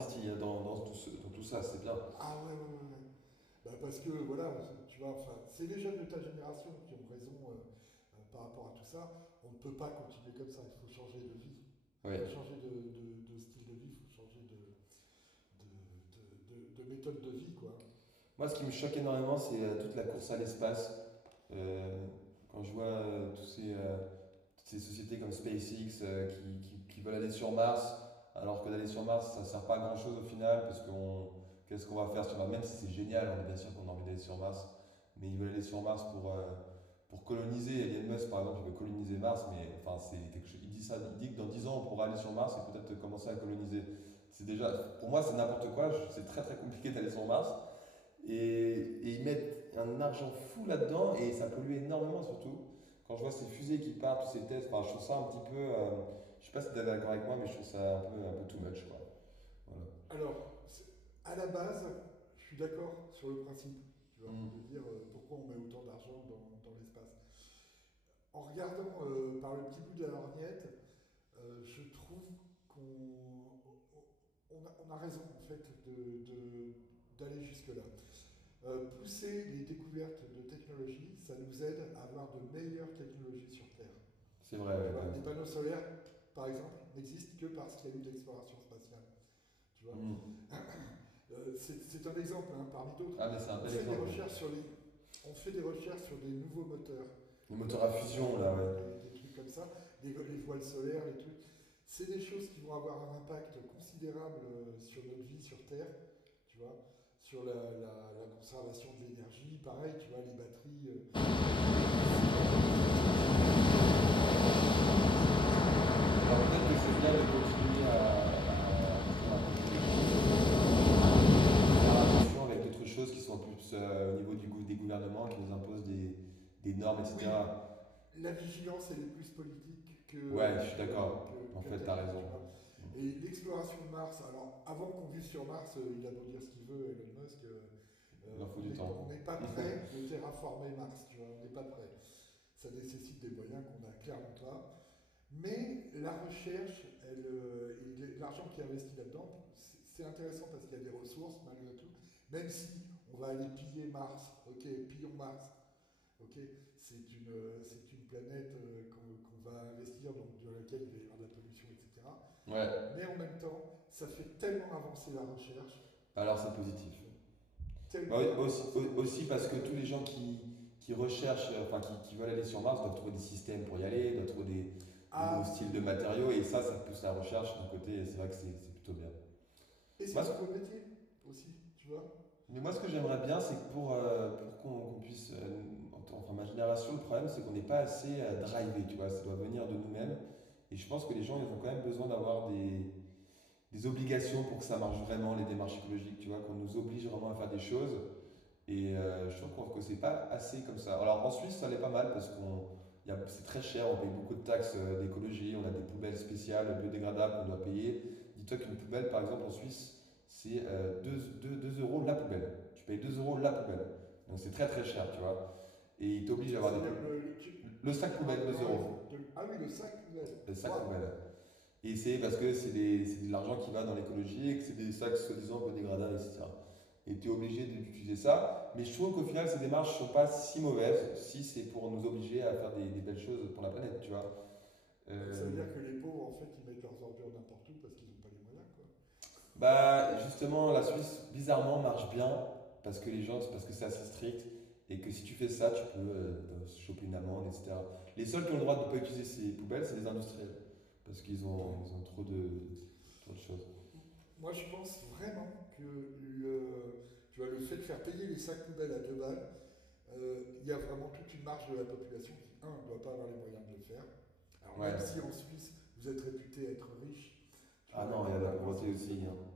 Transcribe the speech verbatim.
Dans, dans, tout, ce, dans tout ça, c'est bien. Ah ouais, ouais, ouais. Bah parce que, voilà, tu vois, enfin, c'est les jeunes de ta génération qui ont raison euh, euh, par rapport à tout ça. On ne peut pas continuer comme ça, il faut changer de vie. Ouais. Il faut changer de, de, de style de vie, il faut changer de, de, de, de, de méthode de vie, quoi. Moi, ce qui me choque énormément, c'est euh, toute la course à l'espace. Euh, quand je vois euh, tous ces, euh, toutes ces sociétés comme SpaceX euh, qui, qui, qui veulent aller sur Mars, alors que d'aller sur Mars, ça ne sert pas à grand chose au final, parce qu'on, qu'est-ce qu'on va faire sur Mars? Même si c'est génial, on est bien sûr qu'on a envie d'aller sur Mars, mais ils veulent aller sur Mars pour, euh, pour coloniser. Elon Musk, par exemple, il veut coloniser Mars, mais enfin, c'est quelque chose, il dit ça, il dit que dans dix ans, on pourra aller sur Mars et peut-être commencer à coloniser. C'est déjà, pour moi, c'est n'importe quoi, c'est très très compliqué d'aller sur Mars, et, et ils mettent un argent fou là-dedans, et ça pollue énormément surtout. Quand je vois ces fusées qui partent, tous ces tests, enfin, je trouve ça un petit peu... Euh, je ne sais pas si tu es d'accord avec moi, mais je trouve ça un peu, un peu too much, quoi. Voilà. Alors, à la base, je suis d'accord sur le principe, tu vois, mmh. de dire euh, pourquoi on met autant d'argent dans, dans l'espace. En regardant euh, par le petit bout de la lorgnette, euh, je trouve qu'on on a, on a raison, en fait, de, de, d'aller jusque-là. Euh, pousser les découvertes de technologies, ça nous aide à avoir de meilleures technologies sur Terre. C'est vrai. Ouais, ouais. Les panneaux solaires, par exemple, n'existent que parce qu'il y a eu de l'exploration spatiale. Tu vois. Mmh. euh, c'est, c'est un exemple hein, parmi d'autres. Ah, mais c'est un bel exemple. Des recherches sur les, on fait des recherches sur des nouveaux moteurs. Les moteurs à fusion, là, ouais. Des, des trucs comme ça, les, les voiles solaires, les trucs. C'est des choses qui vont avoir un impact considérable sur notre vie sur Terre, tu vois. Sur la, la, la conservation de l'énergie, pareil, tu vois, les batteries. Euh... Alors peut-être que c'est bien de continuer à, à, à faire attention avec d'autres choses qui sont plus euh, au niveau du, des gouvernements, qui nous imposent des, des normes, et cetera. Oui. La vigilance, elle est plus politique que... Ouais, je suis d'accord. Que, en que fait, tu as raison. Et l'exploration de Mars, alors avant qu'on vive sur Mars, euh, il a beau dire ce qu'il veut, Elon Musk, euh, il en faut du temps. On n'est pas prêt de terraformer Mars, tu vois, on n'est pas prêt. Ça nécessite des moyens qu'on n'a clairement pas. Mais la recherche, elle, euh, et l'argent qui est investi là-dedans, c'est intéressant parce qu'il y a des ressources malgré tout. Même si on va aller piller Mars, ok, pillons Mars. Okay. C'est une, c'est une planète euh, qu'on, qu'on va investir, donc dans laquelle il va y avoir de la pollution, et cetera. Ouais. Mais en même temps, ça fait tellement avancer la recherche. Alors c'est positif. Bah, aussi, aussi parce que tous les gens qui, qui recherchent, enfin qui, qui veulent aller sur Mars doivent trouver des systèmes pour y aller, doivent trouver des, ah, nouveaux styles de matériaux, et ça, ça pousse la recherche d'un côté, et c'est vrai que c'est, c'est plutôt bien. Et c'est un beau métier aussi, tu vois. Mais moi, ce que j'aimerais bien, c'est que pour, euh, pour qu'on, qu'on puisse, euh, enfin ma génération, le problème, c'est qu'on n'est pas assez euh, drivé, tu vois, ça doit venir de nous-mêmes. Et je pense que les gens, ils ont quand même besoin d'avoir des, des obligations pour que ça marche vraiment, les démarches écologiques, tu vois, qu'on nous oblige vraiment à faire des choses. Et euh, je trouve que c'est pas assez comme ça. Alors en Suisse, ça l'est pas mal parce qu'on, y a, c'est très cher, on paye beaucoup de taxes d'écologie, on a des poubelles spéciales, biodégradables qu'on doit payer. Dis-toi qu'une poubelle, par exemple, en Suisse, c'est euh, deux euros la poubelle. Tu payes deux euros la poubelle. Donc c'est très très cher, tu vois. Et il t'oblige à avoir des... Le, tu... le sac poubelle, deux euros. Ah oui, le sac poubelle. Le sac wow. poubelle. Et c'est parce que c'est, des, c'est de l'argent qui va dans l'écologie et que c'est des sacs soi-disant biodégradables, et cetera. Et tu es obligé d'utiliser ça. Mais je trouve qu'au final, ces démarches ne sont pas si mauvaises si c'est pour nous obliger à faire des, des belles choses pour la planète, tu vois. Euh... Ça veut dire que les pauvres, en fait, ils mettent leurs ordures n'importe où parce qu'ils n'ont pas les moyens, quoi. Bah justement, la Suisse, bizarrement, marche bien parce que les gens, parce que c'est assez strict et que si tu fais ça, tu peux euh, choper une amende, et cetera. Les seuls qui ont le droit de ne pas utiliser ces poubelles, c'est les industriels parce qu'ils ont, ils ont trop, de, trop de choses. Moi, je pense vraiment que le, tu vois, le fait de faire payer les sacs poubelles à deux balles, euh, il y a vraiment toute une marge de la population qui, un, ne doit pas avoir les moyens de le faire. Alors, ouais. Même si en Suisse, vous êtes réputé être riche. Ah non, il y a la pauvreté aussi. Hein.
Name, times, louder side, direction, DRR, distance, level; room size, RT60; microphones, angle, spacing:
voice 1, 0.0-2.2 12.0-12.3 18.4-20.9 21.5-22.2 22.5-24.0 24.7-27.9 28.3-31.3 31.7-34.6 35.2-36.6 37.1-52.6 53.1-56.0 56.4-59.0 59.7-59.9 64.3-64.5 84.4-85.1 89.9-90.2 93.2-94.0 97.5-98.7 116.2-120.2 120.8-126.1 126.6-127.5 130.3-131.1 131.5-132.2 132.8-133.0 138.3-138.9 139.4-139.7 162.5-162.8 166.2-167.0 168.1-170.5 170.8-174.9 175.2-178.6 178.8-179.1 180.1-180.3 182.5-190.2 190.7-192.9 193.3-193.4 193.7-198.0 198.7-202.7 203.0-209.9 210.3-212.5 212.9-213.9 214.3-217.0 217.8-218.8 220.5-221.1 221.8-234.4 235.1-235.6 239.5-242.4 242.8-244.4 244.9-250.6 251.1-252.7 253.3-253.6 264.7-265.0 267.9-269.3, right 2 dB, 50° right, 0 dB, 2.8 m, -38 dB
voice 2, 2.1-11.6 12.2-17.8 60.1-60.9 61.2-62.0 62.3-63.7 64.1-67.9 68.3-72.4 72.7-74.1 74.5-76.8 77.1-84.0 84.5-85.9 86.3-93.2 93.6-94.8 95.2-105.9 106.5-113.5 113.9-115.7 116.5-117.5 122.5-122.6 126.8-127.3 128.1-155.5 155.8-155.9 156.2-162.5 162.9-163.6 163.9-165.8 166.9-167.2 167.9-169.9 175.1-175.9 180.0-180.9 181.2-182.1 216.7-217.5 217.9-220.4 220.6-220.9 235.2-239.6 251.5-251.8 252.8-253.4 253.8-254.0 254.3-264.1 264.6-269.3, right 1 dB, 25° right, 1 dB, 3.4 m, -47 dB
sound 1, 111.1-122.3, left 2 dB, 30° left, 0.9 m, -29 dB
17.0 x 9.2 x 5.2 m, 1.2 s
wide cardioid pair, 75°, 17 cm